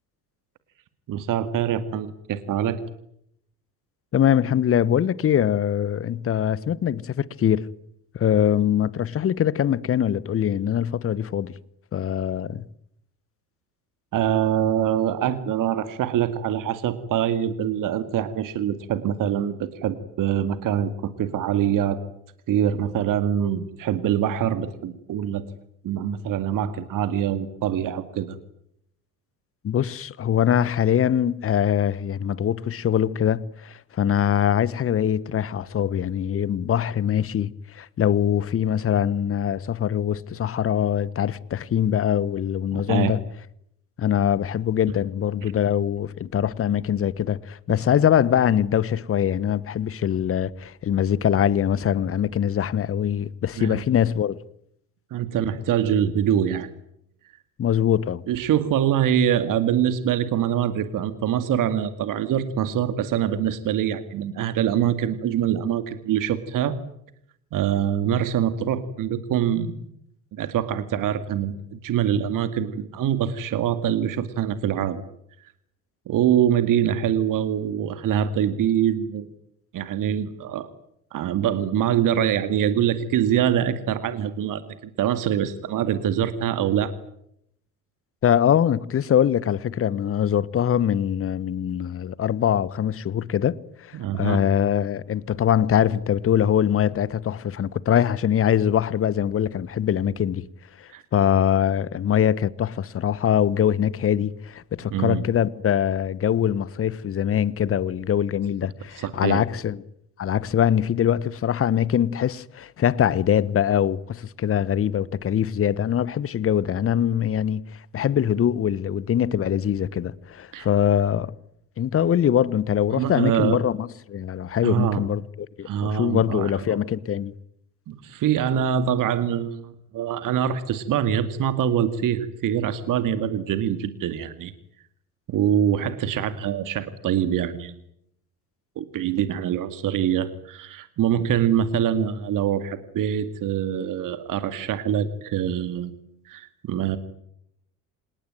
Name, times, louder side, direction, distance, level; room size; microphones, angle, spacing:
voice 1, 1.1-2.8 14.1-22.0 22.5-25.4 25.8-28.4 42.7-43.2 53.6-53.8 55.1-56.8 58.3-66.8 67.5-69.7 70.3-75.0 76.1-79.3 79.7-80.7 81.1-86.9 93.9-94.4 100.9-101.0 104.9-105.2 109.0-109.4 120.5-120.7 122.9-123.6 124.6-125.0 125.7-126.5 127.9-134.5 135.3-137.8 138.8-145.9 146.3-147.0, right 9 dB, 45° right, 2.2 m, -24 dB
voice 2, 4.1-7.7 8.1-11.5 11.9-12.6 29.6-43.2 44.0-54.4 57.6-58.2 88.2-100.4 100.8-109.8 110.2-117.6 117.9-121.3 121.8-127.3, left 9 dB, 30° left, 1.2 m, -23 dB
27.0 x 20.5 x 9.2 m
figure-of-eight pair, 60°, 46 cm